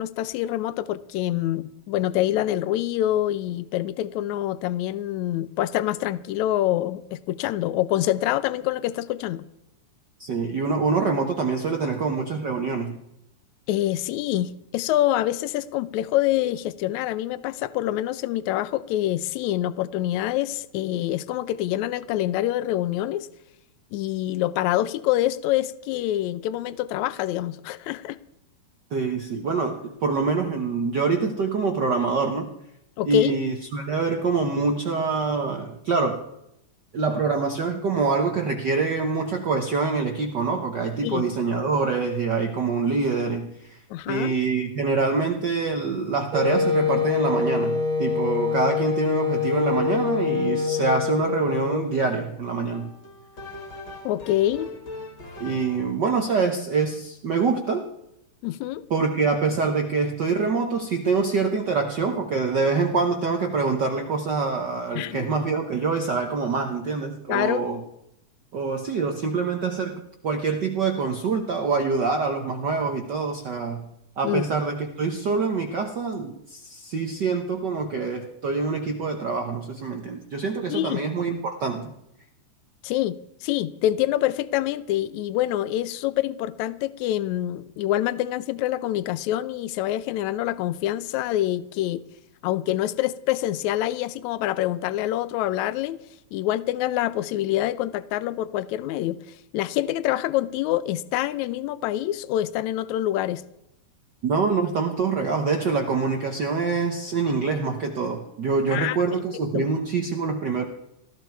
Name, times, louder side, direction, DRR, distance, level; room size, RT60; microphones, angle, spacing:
voice 1, 0.0-9.4 13.7-23.3 23.9-28.2 33.0-33.4 41.0-41.2 43.9-44.3 54.0-54.7 58.4-58.8 64.9-65.3 67.3-67.6 74.2-74.4 80.7-81.0 82.8-92.0 92.4-96.0 96.3-99.2 99.5-103.4 108.7-109.0 109.5-109.6, left 13 dB, 75° left, 17 dB, 1.8 m, -26 dB
voice 2, 10.2-13.0 28.9-32.5 33.0-36.2 36.9-43.8 44.1-52.9 55.4-57.9 58.9-67.8 68.5-73.9 74.2-81.9 104.2-110.6, right 4 dB, 85° right, 3 dB, 0.9 m, -25 dB
Wind instrument woodwind instrument, 46.3-52.0, left 5 dB, 45° right, 2.3 m, -25 dB
sound 1, 52.7-56.1, left 2 dB, 35° left, 2.8 m, -40 dB
18.0 x 14.0 x 4.6 m, 0.80 s
omnidirectional pair, 3.7 m